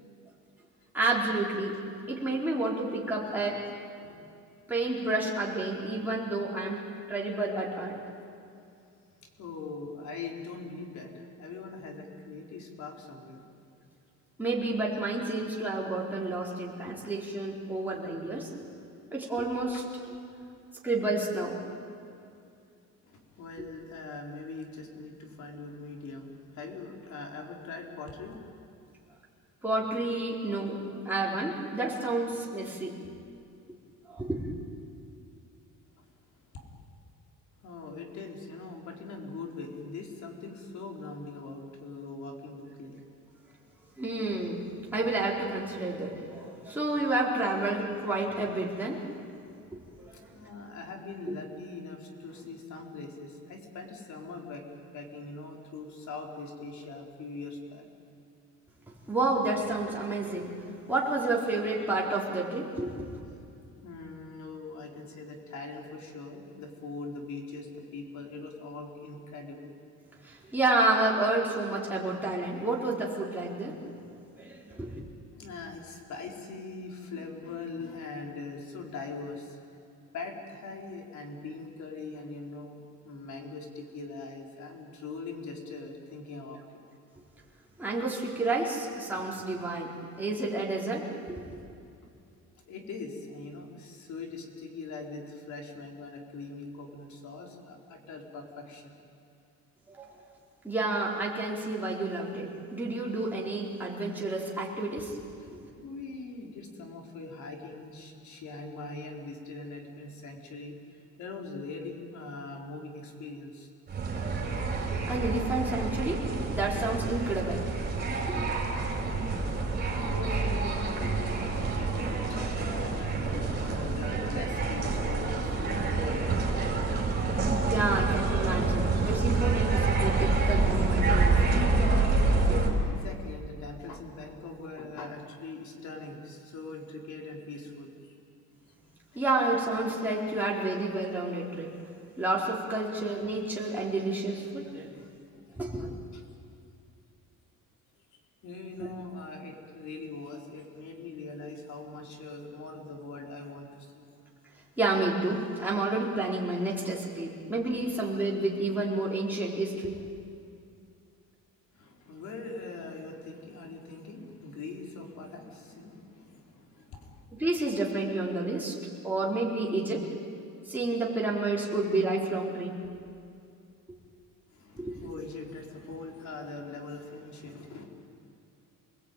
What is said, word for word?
Absolutely. It made me want to pick up a paintbrush again, even though I'm terrible at art. Oh, I don't need that. Everyone has a creative spark somewhere. Maybe, but mine seems to have gotten lost in translation over the years. It's almost scribbles now. Well, uh, maybe you just need to find your medium. Have you uh, ever tried pottery? Pottery, no, I haven't. That sounds messy. Oh, it is, you know, but in a good way. There's something so grounding about uh, walking quickly. Hmm, I will have to consider that. So you have traveled quite a bit then? Uh, I have been lucky enough to see some places. I spent a summer backpacking, you know, through Southeast Asia a few years back. Wow, that sounds amazing. What was your favorite part of the trip? Mm, no, I can say that Thailand for sure. The food, the beaches, the people, it was all incredible. Yeah, I've heard so much about Thailand. What was the food like there? Uh, spicy, flavorful, and uh, so diverse. Pad Thai and bean curry, and you know, mango sticky rice. I'm drooling just uh, thinking about it. Mango sticky rice sounds divine. Is it a dessert? It is, you know, sweet sticky rice with fresh mango and a creamy coconut sauce, uh, utter perfection. Yeah, I can see why you loved it. Did you do any adventurous activities? We did some of a hiking in Ch- Chiang Mai and visited an elephant sanctuary. That was really uh, moving experience. An elephant sanctuary? That sounds incredible. Yes, it was wonderful. Yeah, I can imagine. It's important to support ethical movement. Exactly, and the temples in Bangkok were uh, actually stunning, so intricate and peaceful. Yeah, it sounds like you had very well rounded trip. Lots of culture, nature, and delicious food. You know, uh, it really was. It made me realize how much uh, more of the world I want to see. Yeah, me too. I'm already planning my next escape. Maybe somewhere with even more ancient history. Where uh, you're thinking? Are you thinking Greece or perhaps? You know? Greece is definitely on the list, or maybe Egypt. Seeing the pyramids would be lifelong dream. Oh, Egypt, that's a whole other level of ancient.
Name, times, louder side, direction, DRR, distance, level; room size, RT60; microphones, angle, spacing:
voice 1, 0.9-1.7 2.1-3.6 4.0-4.1 4.7-6.8 7.1-8.0 14.4-18.5 19.1-19.8 20.8-21.6 29.6-33.0 34.1-34.4 44.0-44.6 44.9-49.0 49.7-50.2 59.1-60.5 60.9-63.1 70.2-73.7 74.4-75.0 87.8-89.9 90.2-91.4 99.9-100.1 100.6-105.2 105.5-105.6 115.0-117.6 118.3-118.6 127.6-131.6 132.5-132.7 139.1-141.7 142.2-144.9 145.6-145.9 148.8-148.9 154.8-160.0 167.4-168.7 169.0-170.0 170.6-172.9 174.8-175.1, right 2 dB, 5° right, -4 dB, 4.5 m, -30 dB
voice 2, 9.4-13.4 19.7-19.8 23.0-28.4 36.0-36.1 36.5-36.7 37.6-43.0 50.3-54.6 54.9-57.9 63.8-69.7 75.3-79.6 80.1-82.8 83.0-86.8 92.7-98.9 105.4-105.5 105.8-113.7 119.4-126.6 132.8-138.1 144.9-145.1 146.1-146.2 148.4-154.1 161.7-167.3 174.5-177.8, left 3 dB, 60° left, 2 dB, 4.1 m, -42 dB
sound 1, 113.9-132.7, right 3 dB, 30° right, 4.9 m, -27 dB
28.0 x 20.5 x 9.3 m, 2.5 s
cardioid pair, 150°, 32 cm